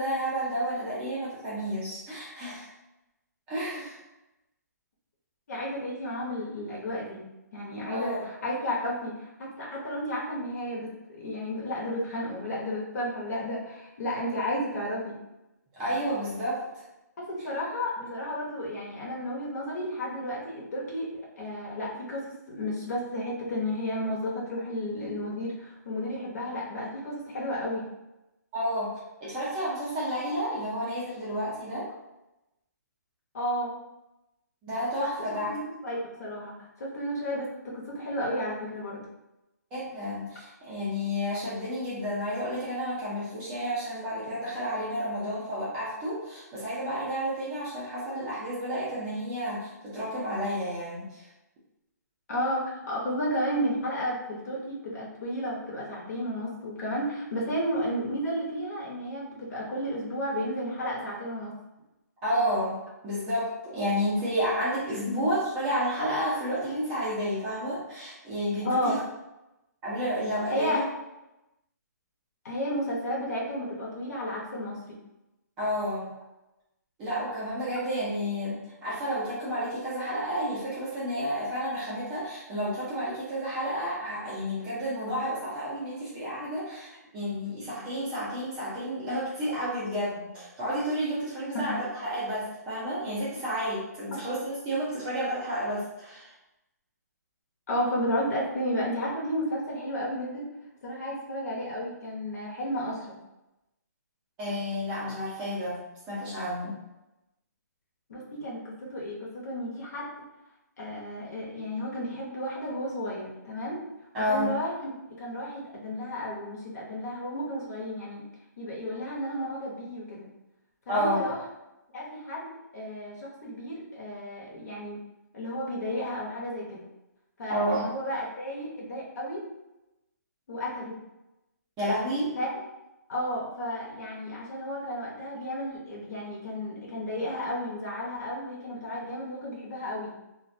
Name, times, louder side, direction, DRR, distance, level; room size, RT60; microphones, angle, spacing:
voice 1, 0.0-2.7 3.5-4.0 7.8-8.2 15.7-16.8 28.5-28.9 29.2-31.9 34.6-35.6 39.7-51.3 62.2-62.8 63.0-69.0 69.8-70.8 75.6-76.1 77.0-96.3 104.4-106.8 114.1-114.5 120.9-121.2 127.5-127.8 131.8-132.3, equal, 10° right, -9 dB, 0.4 m, -31 dB
voice 2, 5.5-7.2 7.5-10.9 11.2-15.2 17.2-21.1 21.4-27.9 33.3-33.7 35.0-39.0 52.3-61.5 65.1-65.2 68.6-68.9 70.5-70.8 72.4-75.0 91.7-91.8 97.7-100.5 100.8-103.2 108.1-110.1 110.8-113.8 114.3-118.2 118.6-120.3 120.9-121.4 121.9-125.0 125.3-126.8 127.4-129.4 130.5-131.0 132.4-132.5 133.1-140.1, equal, 60° left, -5 dB, 0.7 m, -32 dB
2.3 x 2.1 x 2.6 m, 0.94 s
hypercardioid pair, 170°, 10 cm